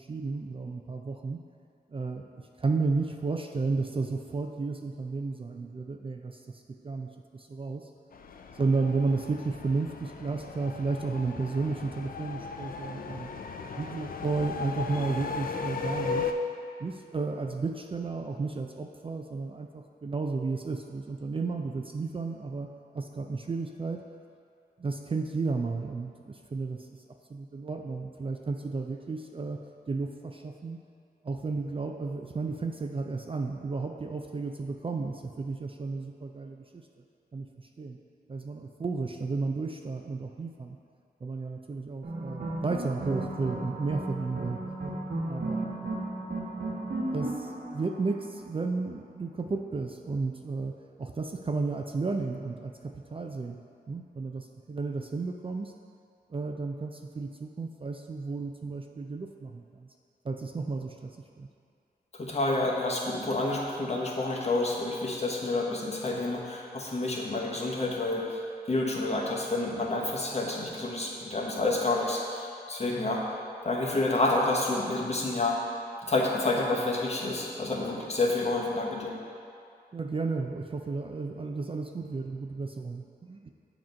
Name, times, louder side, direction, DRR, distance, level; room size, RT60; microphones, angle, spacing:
voice 1, 0.0-1.4 1.9-2.3 2.6-7.9 8.5-13.3 13.8-16.3 16.8-22.7 22.9-24.0 24.8-26.8 27.3-29.6 29.9-30.8 31.2-36.8 37.3-37.5 37.8-38.0 38.3-40.8 41.2-44.7 45.2-46.0 47.1-53.6 53.9-55.7 56.3-59.9 60.2-61.5 73.0-73.1 79.9-83.5, right 3 dB, 35° right, 3 dB, 0.3 m, -33 dB
sound 1, 8.1-16.3, left 5 dB, 60° left, 0.4 m, -37 dB
sound 2, 42.0-48.6, right 2 dB, 65° right, 1.0 m, -35 dB
voice 2, 62.1-73.2 73.6-75.6 76.1-79.2, left 2 dB, 40° left, -3 dB, 1.0 m, -29 dB
7.4 x 3.0 x 5.2 m, 2.4 s
wide cardioid pair, 75°, 17 cm